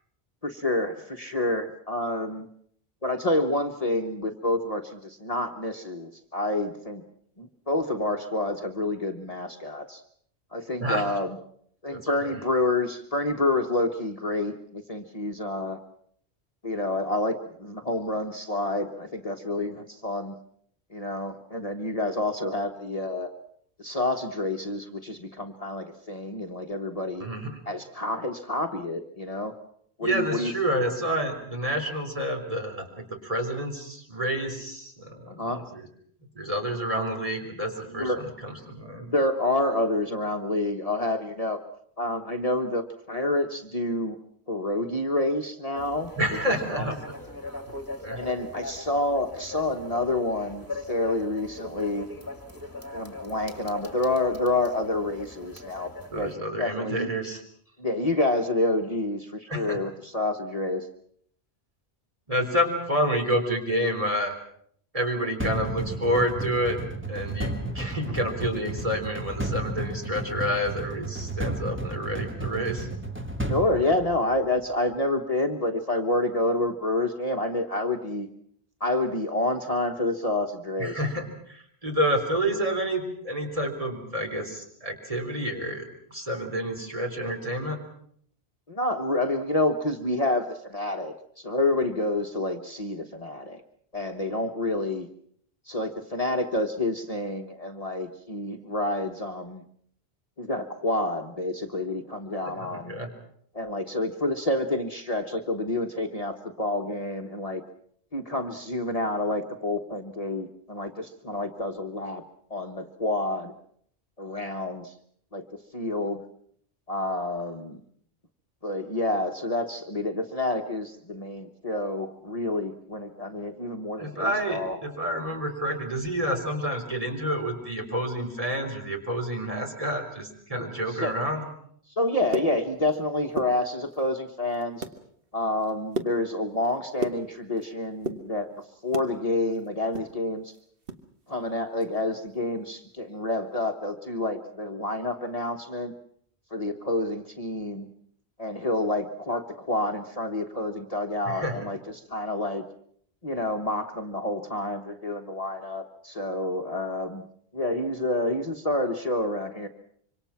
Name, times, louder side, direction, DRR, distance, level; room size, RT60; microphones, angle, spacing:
voice 1, 0.4-2.5 3.0-7.0 7.4-10.0 10.5-11.4 11.8-15.8 16.6-20.3 20.9-23.3 23.8-27.2 27.7-29.5 30.0-30.5 35.3-35.6 37.9-38.2 39.0-41.6 42.0-44.2 44.5-46.1 46.7-46.9 48.2-52.1 52.9-56.3 56.6-57.1 57.8-60.9 73.5-78.3 78.8-81.0 88.7-93.6 93.9-95.1 95.7-99.6 100.4-102.9 103.5-107.6 108.1-112.2 112.5-113.5 114.2-114.9 115.3-115.4 115.7-116.2 116.9-117.8 118.6-124.8 130.9-131.1 132.0-134.8 135.3-138.5 138.8-140.5 141.3-145.9 146.5-147.9 148.4-152.6 153.2-157.2 157.5-159.7, left 2 dB, 35° left, 3 dB, 1.3 m, -28 dB
voice 2, 11.9-12.4 27.2-27.6 30.0-35.9 36.3-39.1 46.2-47.3 47.7-48.2 56.1-57.4 59.5-59.8 62.3-64.4 64.9-66.8 67.1-72.9 80.8-87.8 102.4-103.1 124.0-131.4 151.3-151.6, equal, 35° right, 2 dB, 4.0 m, -29 dB
sound 1, 45.7-56.3, left 2 dB, 20° left, 2.5 m, -40 dB
sound 2, 65.4-74.6, right 1 dB, 10° right, 1.6 m, -33 dB
sound 3, 132.1-133.0 133.3-134.1 134.5-135.0 135.4-137.7 137.9-139.1 139.5-141.0 141.3-141.4 141.8-142.0 142.4-142.6, right 2 dB, 60° right, 1.7 m, -35 dB
26.0 x 25.0 x 5.9 m, 0.64 s
omnidirectional pair, 1.1 m